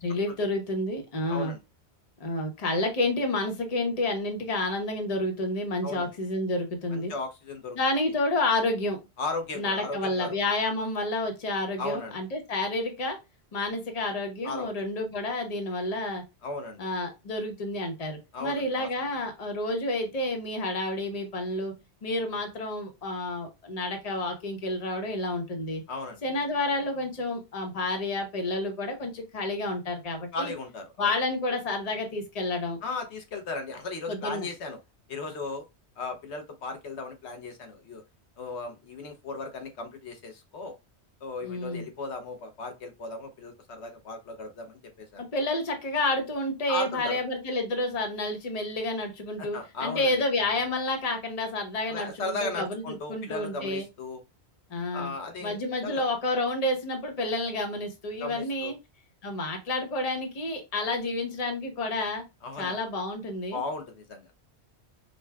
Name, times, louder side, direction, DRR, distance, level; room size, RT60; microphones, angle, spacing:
voice 1, 0.0-1.5 2.2-7.1 7.8-9.0 9.5-13.2 13.5-16.2 16.8-21.7 22.0-25.8 26.2-30.5 31.0-32.8 34.1-34.5 41.4-41.8 45.3-53.8 54.7-55.1 55.4-58.7 59.2-62.2 62.6-63.6, left 2 dB, 35° left, 4 dB, 0.9 m, -30 dB
voice 2, 1.3-1.6 5.8-6.1 6.9-7.8 9.2-10.4 11.8-12.2 14.4-14.7 16.4-16.8 18.3-18.9 25.9-26.2 30.3-31.1 32.8-34.8 35.1-35.6 36.0-38.0 38.4-40.8 41.2-45.3 46.7-47.2 49.4-50.2 51.9-54.2 54.9-56.1 58.2-58.7 62.4-62.8 63.5-64.3, left 3 dB, 80° left, 5 dB, 1.1 m, -36 dB
5.1 x 2.2 x 2.2 m, 0.25 s
omnidirectional pair, 1.1 m